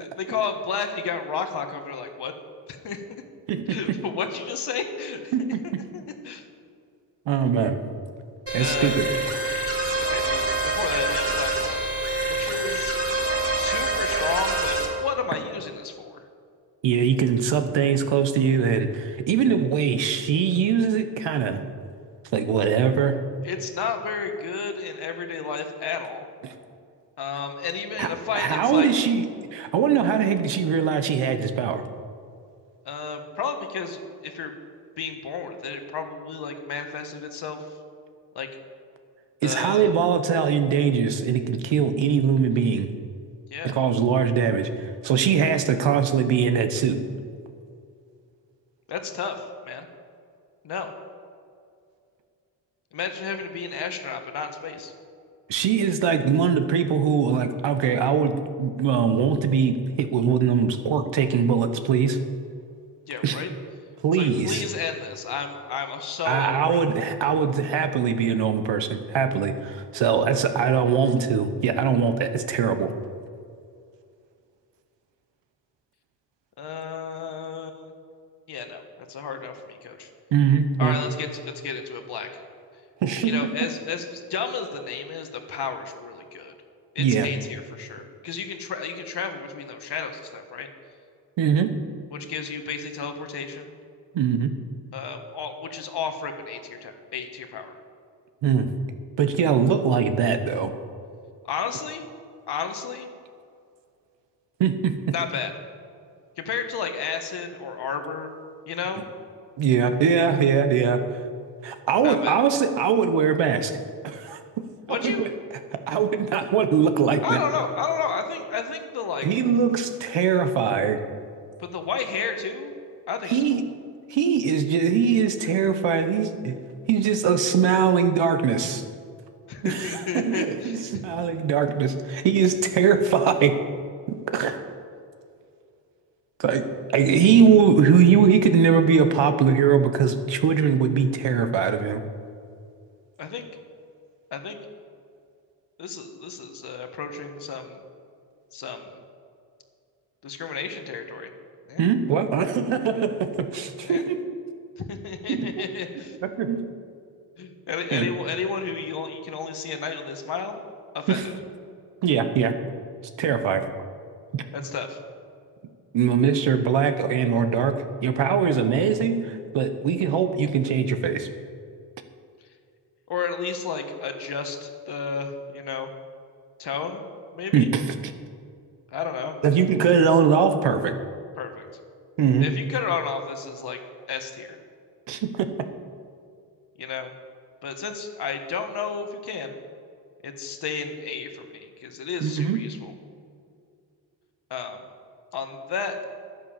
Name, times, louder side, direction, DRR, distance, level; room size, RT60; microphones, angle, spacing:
voice 1, 0.0-2.3 2.7-3.2 3.7-5.3 5.6-6.4 8.6-9.0 9.8-11.8 12.3-12.9 13.5-16.2 23.4-26.2 27.2-28.9 32.8-34.5 35.0-37.7 38.3-38.5 39.4-39.9 43.5-43.8 48.9-49.9 50.6-50.9 52.9-54.9 63.1-63.5 64.1-66.8 76.6-77.9 78.5-78.8 79.1-80.1 80.8-82.4 83.2-86.5 86.9-90.7 92.1-93.7 94.9-97.7 101.4-102.1 102.5-103.1 105.1-105.5 106.4-108.3 108.7-109.0 112.0-112.3 114.9-115.2 117.2-119.3 121.6-122.7 123.1-123.7 129.5-130.9 143.2-143.5 144.3-144.6 145.8-147.9 148.5-149.0 150.2-151.3 151.7-151.8 153.8-154.0 154.8-156.2 157.4-160.5 160.9-161.3 164.5-165.0 173.1-175.9 176.6-177.0 177.3-177.7 178.9-179.4 181.4-181.7 182.4-183.8 184.1-184.6 186.8-187.1 187.6-189.5 190.2-192.9 194.5-194.8 195.3-196.1, left 6 dB, 70° left, 7 dB, 1.5 m, -32 dB
voice 2, 5.3-5.7 7.3-7.8 8.5-9.1 16.8-21.6 22.3-23.2 26.4-26.5 28.0-28.1 28.4-29.3 29.5-31.8 39.4-42.9 43.6-47.0 55.5-62.2 63.2-63.4 64.0-64.6 66.3-72.9 80.3-81.0 83.0-83.6 87.0-87.3 91.4-91.8 94.1-94.5 98.4-98.7 99.2-100.7 104.6-105.0 109.6-111.0 111.6-113.7 114.0-114.4 114.9-115.3 115.9-117.4 119.2-121.0 123.3-123.6 124.1-126.6 126.9-128.8 129.6-133.6 134.3-134.6 136.4-136.7 136.9-142.0 151.8-154.2 155.3-155.5 156.2-156.7 157.9-158.1 161.1-161.2 162.0-162.6 163.2-163.6 164.3-164.4 165.9-167.8 168.0-171.3 177.5-177.9 179.4-180.9 182.2-182.5 185.1-185.5 192.2-192.6, right 7 dB, 85° right, 9 dB, 1.1 m, -21 dB
sound 1, 8.5-14.9, right 2 dB, 35° right, 4.0 m, -26 dB
11.0 x 10.0 x 7.3 m, 2.3 s
cardioid pair, 95°, 42 cm